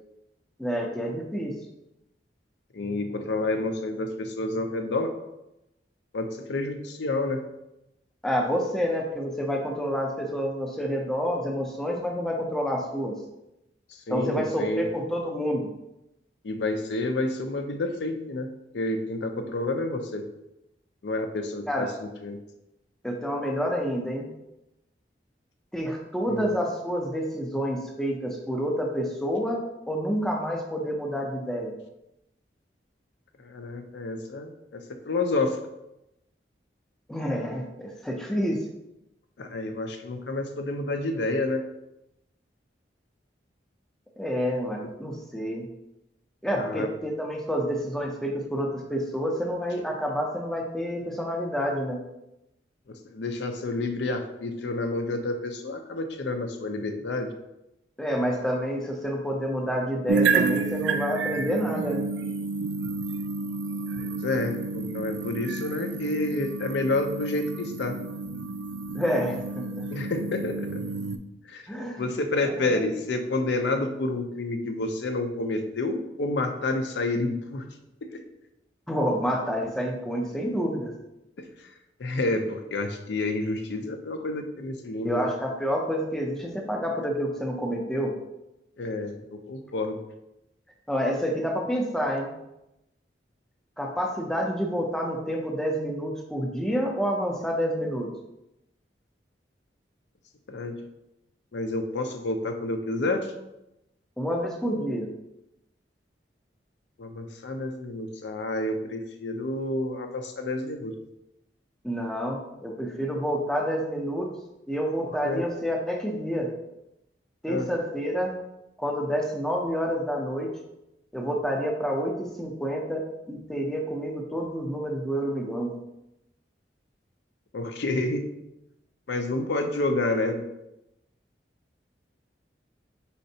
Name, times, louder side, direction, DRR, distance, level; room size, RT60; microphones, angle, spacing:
voice 1, 0.6-1.6 8.2-13.2 14.1-15.7 21.7-21.9 23.0-24.3 25.7-29.6 29.9-31.8 37.1-38.6 44.2-45.7 46.4-52.0 58.0-62.1 68.9-69.9 71.7-72.1 72.6-72.8 78.9-81.0 85.0-88.2 90.9-92.3 93.8-98.1 104.2-105.1 111.8-114.3 114.7-116.5 117.4-118.4 118.8-120.5 121.1-125.7, equal, 5° left, 0 dB, 0.4 m, -28 dB
voice 2, 2.7-5.1 6.1-7.4 14.1-14.8 16.4-18.5 18.7-20.3 21.0-21.9 22.2-22.4 26.3-26.5 33.4-34.8 35.1-35.6 39.4-41.6 46.5-46.9 52.9-57.3 64.0-68.0 69.9-70.8 71.5-71.6 72.0-77.7 78.1-78.2 81.4-81.5 82.0-85.3 88.8-90.0 100.5-100.8 101.5-103.3 107.0-110.9 115.2-115.4 117.5-117.7 127.5-128.3 129.1-130.4, left 2 dB, 75° left, 6 dB, 0.5 m, -29 dB
sound 1, 60.1-71.2, right 4 dB, 85° right, 0.3 m, -30 dB
4.3 x 3.9 x 2.7 m, 0.89 s
head